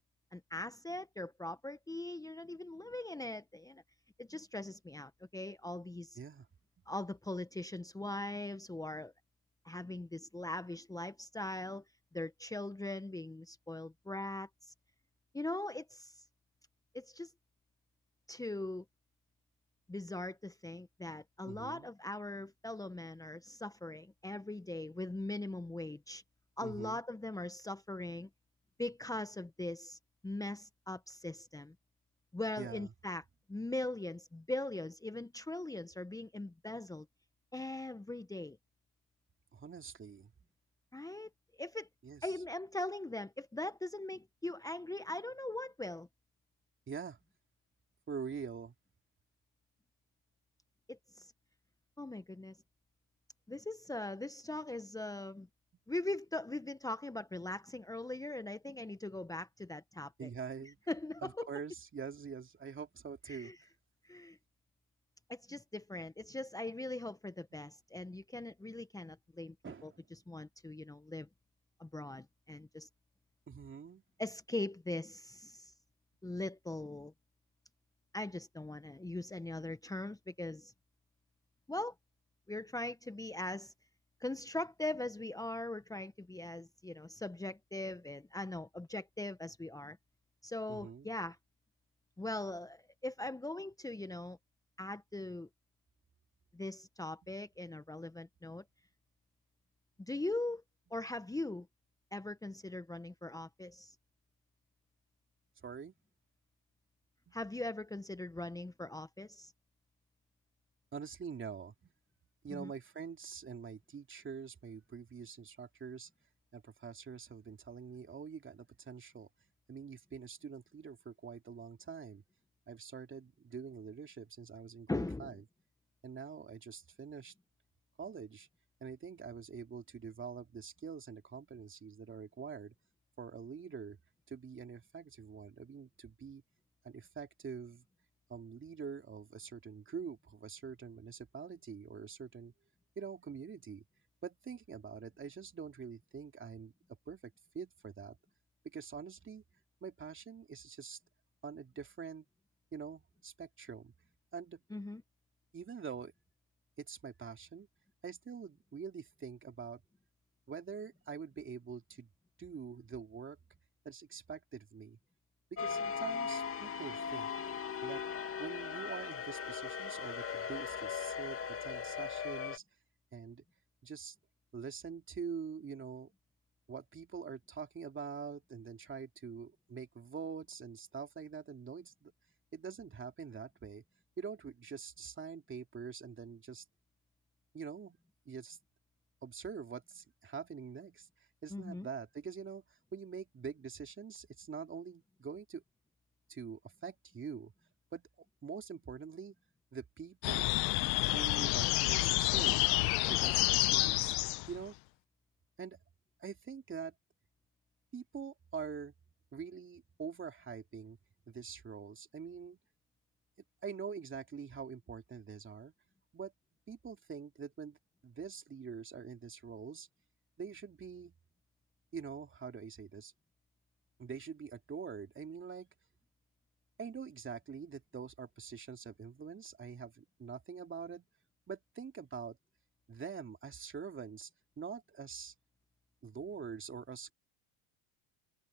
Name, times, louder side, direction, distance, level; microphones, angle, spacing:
voice 1, 0.3-3.8 4.2-6.2 6.9-9.1 9.6-11.8 12.1-14.7 15.3-16.2 16.9-17.3 18.3-18.8 19.9-26.2 26.6-28.3 28.8-31.7 32.3-33.2 33.5-37.1 37.5-38.6 40.9-41.3 41.6-41.9 42.2-46.1 50.9-51.3 52.0-52.6 53.5-55.5 55.9-60.3 60.9-61.5 63.3-63.6 64.0-64.4 65.3-69.5 69.8-69.9 70.3-71.3 71.8-72.9 74.2-75.7 76.2-77.1 78.1-80.7 81.7-81.9 82.5-83.7 84.2-90.0 90.4-91.4 92.2-94.4 94.8-95.5 96.5-98.6 100.0-100.6 100.9-101.7 102.1-103.9 107.3-109.5 112.5-112.7 124.9-125.3 154.7-155.0 191.5-191.9, left 2 dB, 10° left, 1.3 m, -41 dB
voice 2, 6.1-6.5 21.4-21.9 26.6-27.0 32.6-32.9 39.5-40.3 42.0-42.3 46.9-47.2 48.1-48.7 60.2-60.8 61.2-63.7 69.6-70.0 73.5-74.0 90.7-91.1 105.6-105.9 107.3-107.4 110.9-111.9 112.4-116.1 116.5-119.3 119.7-122.2 122.7-125.4 126.0-127.3 128.0-128.5 128.8-132.7 133.2-134.0 134.3-136.4 136.8-137.8 138.3-142.5 142.9-143.9 144.2-146.7 147.1-148.2 148.6-149.4 149.8-151.0 151.4-152.2 152.7-153.9 154.3-154.6 155.5-156.1 156.8-157.7 158.0-159.8 160.5-162.1 162.4-163.4 163.8-165.0 165.5-167.3 167.8-168.0 168.4-172.6 173.1-173.4 173.8-174.1 174.5-176.1 176.7-182.1 182.5-183.8 184.2-186.6 187.5-188.0 188.2-188.6 189.2-191.1 191.4-195.6 196.3-197.5 197.9-198.1 198.4-199.4 199.7-202.7 203.1-204.1 204.5-204.7 205.6-205.8 206.2-206.9 207.9-208.9 209.3-211.0 211.3-212.6 213.6-215.7 216.1-216.3 216.7-217.8 218.0-219.9 220.4-221.1 221.9-223.1 224.0-225.7 226.8-231.1 231.5-232.4 232.9-234.3 234.6-235.3 236.0-237.1, right 6 dB, 25° right, 3.2 m, -45 dB
sound 1, 165.6-172.6, left 7 dB, 30° left, 2.5 m, -38 dB
sound 2, 200.2-204.6, left 27 dB, 65° left, 0.8 m, -29 dB
supercardioid pair, 95°, 44 cm